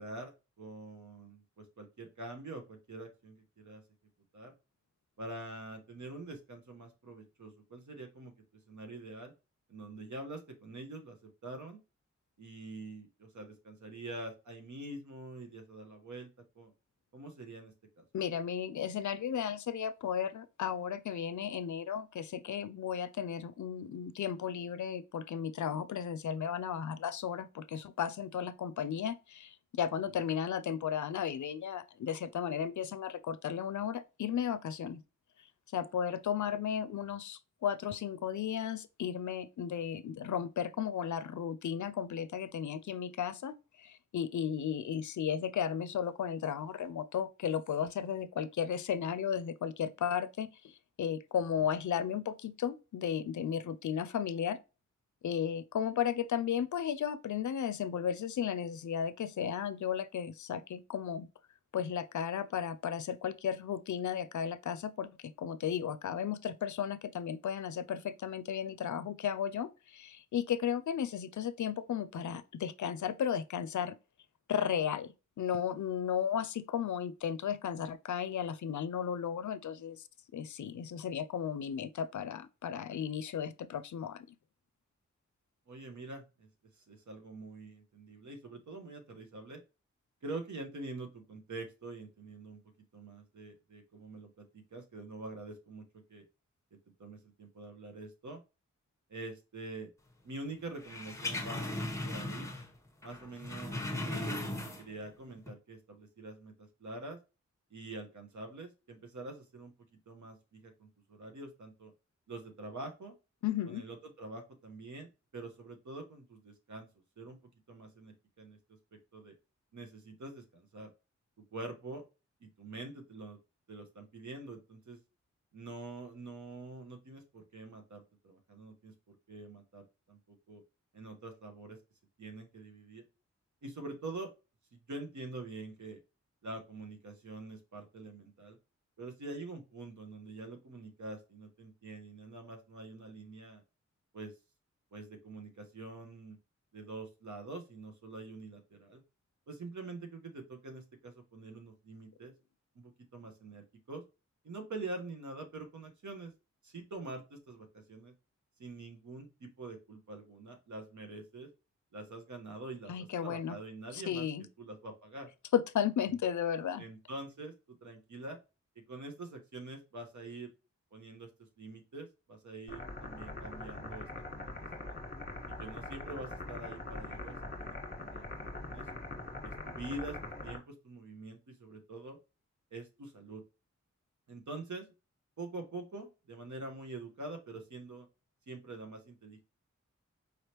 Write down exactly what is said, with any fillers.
conectar con, pues, cualquier cambio o cualquier acción que quieras ejecutar para tener un descanso más provechoso. ¿Cuál sería como que tu escenario ideal en donde ya hablaste con ellos, lo aceptaron y, o sea, descansarías ahí mismo, irías a dar la vuelta? ¿Cómo, cómo sería en este caso? Mira, mi escenario ideal sería poder, ahora que viene enero, que sé que voy a tener un, un tiempo libre porque en mi trabajo presencial me van a bajar las horas, porque eso pasa en todas las compañías. Ya cuando termina la temporada navideña, de cierta manera empiezan a recortarle una hora, irme de vacaciones. O sea, poder tomarme unos cuatro o cinco días, irme de, de romper como con la rutina completa que tenía aquí en mi casa. Y, y- y- y si es de quedarme solo con el trabajo remoto, que lo puedo hacer desde cualquier escenario, desde cualquier parte, eh, como aislarme un poquito de, de mi rutina familiar, eh, como para que también pues ellos aprendan a desenvolverse sin la necesidad de que sea yo la que saque como pues la cara para, para hacer cualquier rutina de acá de la casa, porque como te digo, acá vemos tres personas que también pueden hacer perfectamente bien el trabajo que hago yo y que creo que necesito ese tiempo como para descansar, pero descansar real. No, no así como intento descansar acá y a la final no lo logro. Entonces, eh, sí, eso sería como mi meta para, para el inicio de este próximo año. Oye, mira, es, es, es algo muy entendible y sobre todo muy aterrizable. Creo que ya entendiendo tu contexto y entendiendo un poquito más de, de cómo me lo platicas, que de nuevo agradezco mucho que, que te tomes el tiempo de hablar esto. Este, mi única recomendación va a ahí, más o menos, quería comentar que establecieras metas claras y alcanzables, que empezaras a ser un poquito más fija con tus horarios, tanto los de trabajo, con Ujú. el otro trabajo también, pero sobre todo con tus descansos, ser un poquito más enérgica en este aspecto de necesitas descansar, tu cuerpo y tu mente te lo, te lo están pidiendo, entonces no, no, no tienes por qué matarte trabajando, no tienes por qué matarte tampoco en otras labores que se tienen que dividir. Y sobre todo, si yo entiendo bien que la comunicación es parte elemental, pero si ya llega un punto en donde ya lo comunicaste y no te entienden, y nada más no hay una línea, pues, pues de comunicación de dos lados y no solo hay unilateral, pues simplemente creo que te toca en este caso poner unos límites un poquito más enérgicos y no pelear ni nada, pero con acciones. Sí tomarte estas vacaciones sin ningún tipo de culpa alguna, las mereces, las has ganado y las Ay, has qué bueno. trabajado y nadie más Sí, que tú las va a pagar. En- totalmente, de verdad. Entonces, tú tranquila, que con estas acciones vas a ir poniendo estos límites, vas a ir también cambiando esta comunicación y que no siempre vas a estar ahí para ellos y tienen que aprender a convivir con eso. Es tu vida, es tu tiempo, es tu movimiento y sobre todo es tu salud. Entonces, poco a poco, de manera muy educada, pero siendo siempre la más inteligente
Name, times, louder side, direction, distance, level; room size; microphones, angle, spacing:
voice 1, 0.0-3.8 4.3-4.5 5.2-8.3 8.7-9.3 9.7-11.8 12.4-16.3 16.5-16.7 17.1-18.1 85.7-86.5 86.8-89.6 90.2-92.6 92.9-96.2 96.7-98.4 99.1-99.9 100.2-102.5 103.0-107.2 107.7-109.7 110.1-111.9 112.3-113.1 113.6-115.1 115.3-116.9 117.2-117.4 117.7-118.6 119.1-119.3 119.7-120.9 121.5-122.0 122.4-123.4 123.7-125.0 125.5-130.6 130.9-131.8 132.2-133.0 133.6-134.3 134.7-136.0 136.4-138.6 139.0-143.6 144.1-144.3 144.9-146.4 146.7-149.0 149.5-152.3 152.7-154.0 154.4-156.3 156.6-158.1 158.6-161.5 161.9-164.3 164.6-165.3 166.1-166.2 166.7-168.4 168.7-170.5 170.9-175.0 175.6-178.9 179.4-180.2 180.4-182.2 182.7-183.4 184.3-184.9 185.4-188.1 188.5-189.4, right 2 dB, 75° right, 1.2 m, -45 dB
voice 2, 18.1-35.0 35.7-50.7 51.0-54.6 55.2-61.3 61.7-65.1 65.4-74.0 74.5-80.0 80.3-84.3 113.4-113.8 162.9-163.6 163.9-164.5 165.5-166.9, left 8 dB, 80° left, 0.5 m, -34 dB
sound 1, 100.8-102.8 103.0-105.0 105.4-105.5, left 1 dB, 10° left, 1.0 m, -38 dB
alien tapping loop, 172.7-180.6, left 2 dB, 30° left, 1.4 m, -43 dB
4.8 x 3.3 x 2.9 m
wide cardioid pair, 65°, 30 cm